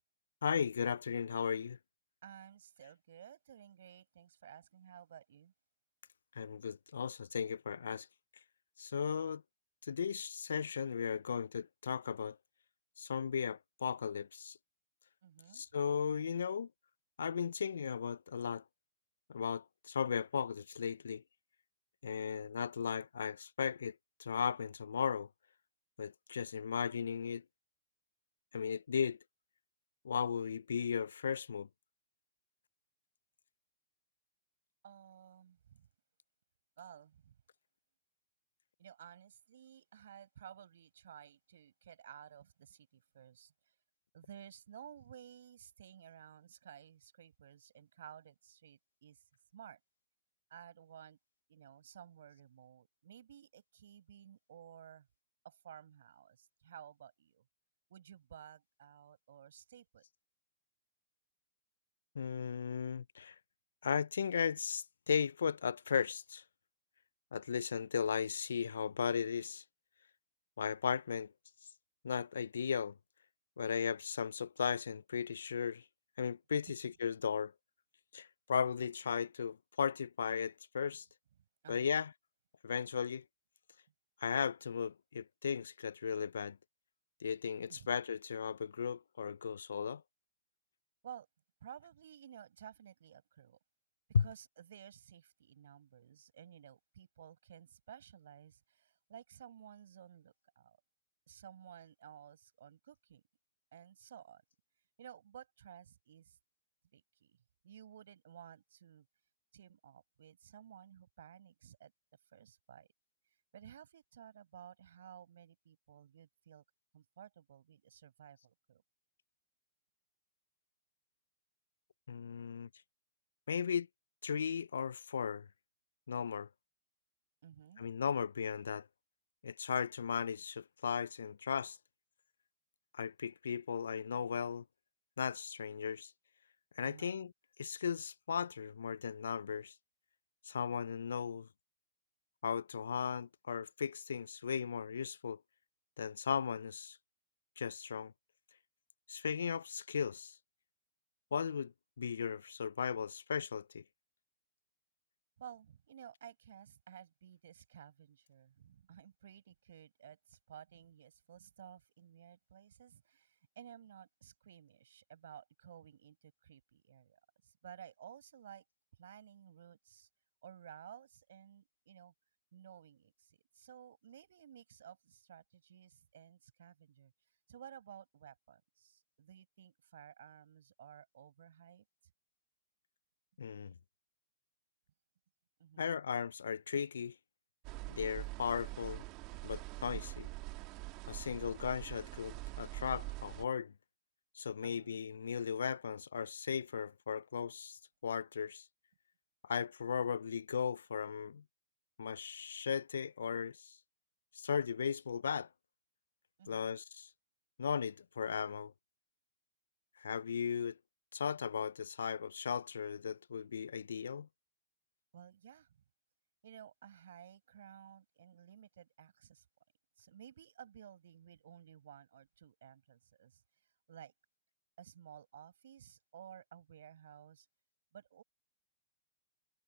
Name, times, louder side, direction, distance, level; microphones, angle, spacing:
voice 1, 0.4-1.8 6.4-8.1 8.8-9.4 9.9-12.4 13.0-14.6 15.5-16.7 17.2-18.6 19.3-21.2 22.0-25.3 26.0-27.4 28.5-29.2 30.0-31.7 62.2-63.4 63.8-66.4 67.3-69.6 70.6-71.3 72.0-73.0 73.6-75.8 76.2-77.5 78.1-81.0 81.7-82.1 82.6-83.2 84.2-86.6 87.2-90.0 94.1-94.2 122.1-122.7 123.5-123.9 124.2-125.5 126.1-126.5 127.8-128.9 129.4-131.8 132.9-134.6 135.2-136.1 136.8-137.3 137.6-139.7 140.5-141.5 142.4-145.4 146.0-147.0 147.6-148.1 149.1-150.4 151.3-153.8 183.4-183.7 185.8-187.2 187.9-189.0 189.4-190.3 191.1-193.7 194.4-198.6 199.4-201.4 202.0-203.8 204.3-205.5 206.5-207.1 207.6-208.7 210.0-210.8 211.1-214.3, left 7 dB, 75° left, 0.4 m, -36 dB
voice 2, 2.2-5.5 15.2-15.7 34.8-35.9 36.8-37.4 38.8-43.5 44.1-49.2 49.5-49.8 50.5-51.2 51.5-55.1 55.4-57.4 57.9-60.0 81.6-82.0 87.7-87.9 91.0-91.3 91.6-93.6 94.2-100.8 101.3-103.2 103.7-104.4 105.0-106.4 106.9-107.4 107.6-109.1 109.5-111.9 112.3-112.9 113.5-116.6 116.9-118.8 127.4-127.9 136.8-137.2 155.4-168.6 169.0-170.1 170.4-172.1 172.5-177.1 177.5-181.8 185.6-185.8 194.6-195.0 206.4-206.7 215.1-215.8 216.4-219.4 220.0-223.4 223.9-224.1 224.8-227.5 227.9-228.2, right 9 dB, 70° right, 7.0 m, -55 dB
sound 1, 187.6-193.4, right 24 dB, 40° right, 2.9 m, -44 dB
hypercardioid pair, 115°, 0 cm